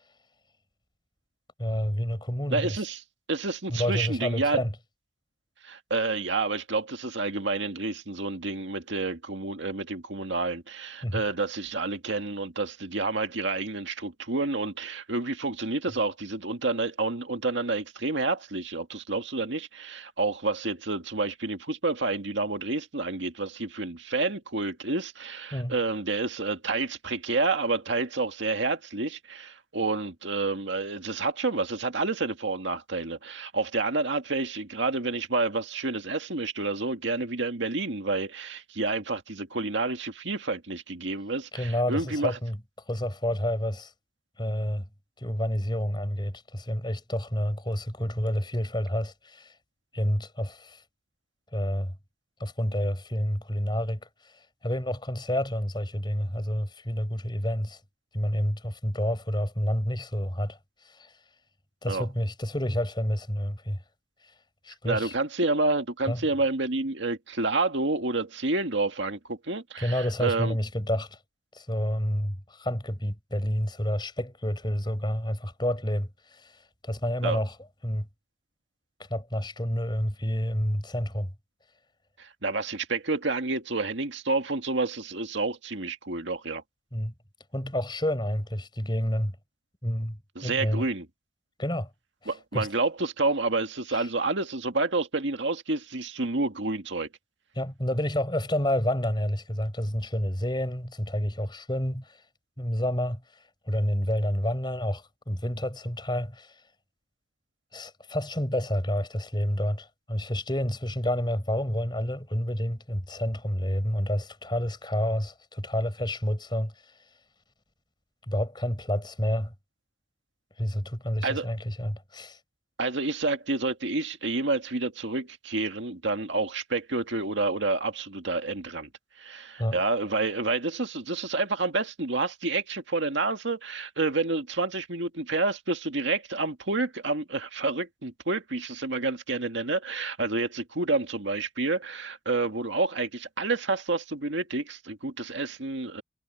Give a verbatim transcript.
äh, wie eine Na, Kommune es ist. ist, es ist ein Und Leute sich Zwischending. alle Ja, kennen. Äh, ja, aber ich glaube, das ist allgemein in Dresden so ein Ding mit der Kommun äh, mit dem Kommunalen, Mhm. äh, dass sich alle kennen und dass die, die haben halt ihre eigenen Strukturen und irgendwie funktioniert das auch. Die sind untereinander, untereinander extrem herzlich, ob du es glaubst oder nicht. Auch was jetzt äh, zum Beispiel den Fußballverein Dynamo Dresden angeht, was hier für ein Fankult ist, Mhm. ähm, der ist äh, teils prekär, aber teils auch sehr herzlich. Und ähm, äh, das hat schon was. Das hat alles seine Vor- und Nachteile. Auf der anderen Art wäre ich, gerade wenn ich mal was Schönes essen möchte oder so, gerne wieder in Berlin, weil hier einfach diese kulinarische Vielfalt nicht gegeben ist. Genau, das Irgendwie ist halt macht, ein großer Vorteil, was äh, die Urbanisierung angeht, dass du eben echt doch eine große kulturelle Vielfalt hast, eben auf, äh, aufgrund der vielen Kulinarik, aber eben auch Konzerte und solche Dinge, also viele gute Events, die man eben auf dem Dorf oder auf dem Land nicht so hat. Das ja. würde mich, das würde ich halt vermissen irgendwie. Na, du Sprich, kannst dir ja mal, du kannst ja, dir ja mal in Berlin äh, Klado oder Zehlendorf angucken. genau das habe ich mir Ähm, nämlich gedacht. So ein Randgebiet Berlins oder Speckgürtel sogar, einfach dort leben. Dass man ja immer ja. noch in knapp einer Stunde irgendwie im Zentrum. Na, was den Speckgürtel angeht, so Hennigsdorf und sowas, das ist auch ziemlich cool, doch, ja. Mhm. Und auch schön eigentlich, die Gegenden mhm, Sehr mitnehmen. grün. Genau. Ma- Man Gibt's, glaubt es kaum, aber es ist also alles, sobald du aus Berlin rausgehst, siehst du nur Grünzeug. ja, und da bin ich auch öfter mal wandern, ehrlich gesagt. Das sind schöne Seen. Zum Teil gehe ich auch schwimmen im Sommer oder in den Wäldern wandern, auch im Winter zum Teil. Ist fast schon besser, glaube ich, das Leben dort. Und ich verstehe inzwischen gar nicht mehr, warum wollen alle unbedingt im Zentrum leben und da ist totales Chaos, totale Verschmutzung, überhaupt kein Platz mehr. Wieso tut man sich das Also eigentlich an? Also ich sag dir, sollte ich jemals wieder zurückkehren, dann auch Speckgürtel oder oder absoluter Endrand. Ja, Ja, weil weil das ist das ist einfach am besten. Du hast die Action vor der Nase. Äh, wenn du zwanzig Minuten fährst, bist du direkt am Pulk, am äh, verrückten Pulk, wie ich das immer ganz gerne nenne. Also jetzt in Kudamm zum Beispiel, äh, wo du auch eigentlich alles hast, was du benötigst. Gutes Essen,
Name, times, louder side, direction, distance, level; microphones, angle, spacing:
voice 1, 1.6-2.8 3.7-4.7 11.0-11.2 25.5-25.7 41.5-42.6 42.9-43.9 44.4-44.9 45.2-49.5 49.9-50.8 51.5-51.9 52.4-57.8 58.1-60.6 60.8-61.1 61.8-63.8 64.6-65.1 66.1-66.2 69.8-71.2 71.5-77.6 77.8-78.1 79.1-81.3 86.9-87.1 87.5-89.4 89.8-90.2 90.4-90.9 91.6-91.9 92.5-92.7 93.9-94.1 97.6-102.2 102.6-103.2 103.7-106.5 107.7-116.7 118.3-119.5 120.6-122.4 129.6-129.8, equal, 25° left, 5.2 m, -29 dB
voice 2, 2.5-3.0 3.3-4.6 5.6-42.4 61.9-62.1 64.8-70.5 77.2-77.4 82.2-86.6 90.4-91.1 92.3-97.1 121.2-121.5 122.8-128.9 129.2-146.0, right 3 dB, 75° right, 1.9 m, -29 dB
head